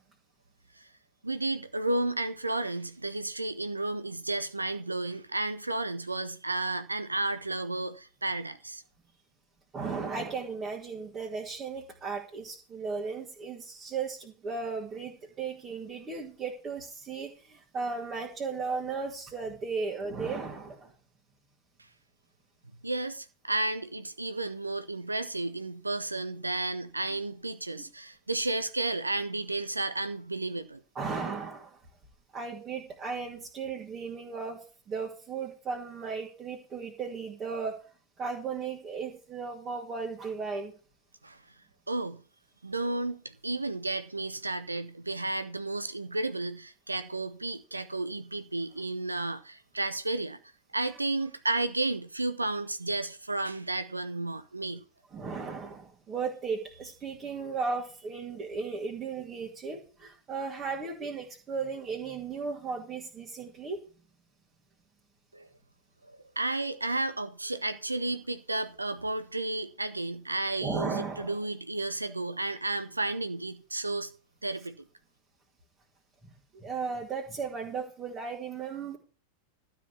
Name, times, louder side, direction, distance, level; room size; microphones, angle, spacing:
voice 1, 1.2-8.8 22.8-30.8 41.2-41.4 41.9-42.2 42.6-50.4 50.7-54.8 65.3-65.5 66.0-74.1 74.4-74.9, right 2 dB, 80° right, 0.8 m, -32 dB
voice 2, 9.7-20.9 27.8-27.9 31.0-31.8 32.3-37.8 38.2-40.7 55.1-63.8 70.6-71.4 76.2-79.0, right 5 dB, 25° right, 2.3 m, -36 dB
12.5 x 4.9 x 8.1 m
figure-of-eight pair, 90°, 0 cm